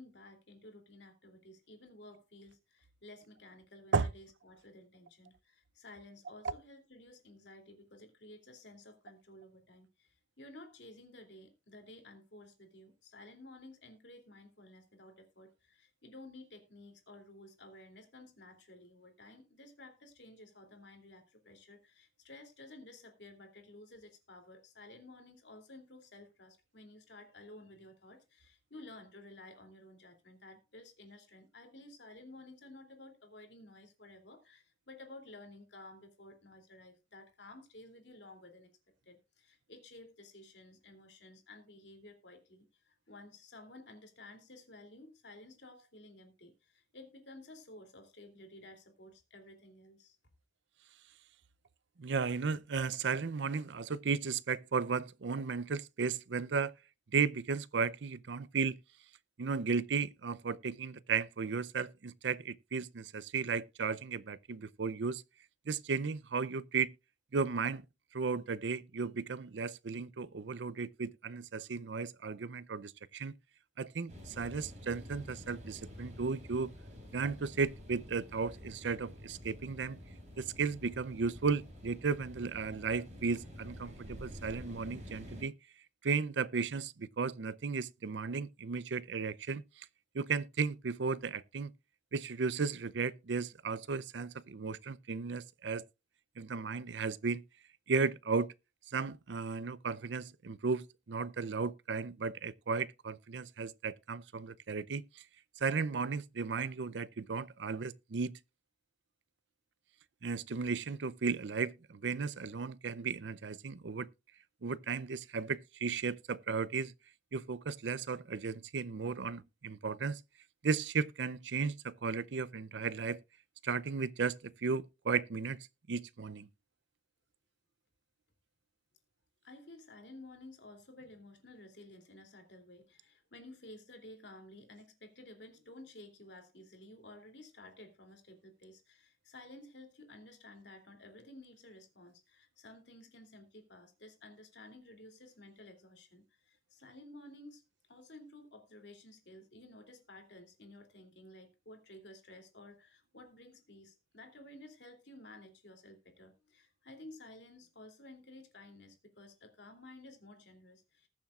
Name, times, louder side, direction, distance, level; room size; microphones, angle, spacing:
voice 1, 0.0-38.7 39.0-50.2 129.4-147.6 147.9-161.1, left 2 dB, 70° left, 2.9 m, -54 dB
voice 2, 52.0-56.7 57.1-58.8 59.4-65.2 65.7-66.9 67.3-67.8 68.1-73.4 73.8-76.7 77.1-80.0 80.4-85.5 86.0-89.9 90.1-91.7 92.1-95.8 96.4-97.4 97.9-98.5 98.9-105.2 105.6-108.3 110.2-114.1 114.6-116.9 117.3-120.2 120.6-123.2 123.6-126.5, right 5 dB, 75° right, 0.6 m, -35 dB
sound 1, 74.1-85.4, left 1 dB, 40° right, 6.0 m, -49 dB
20.0 x 7.2 x 2.4 m
head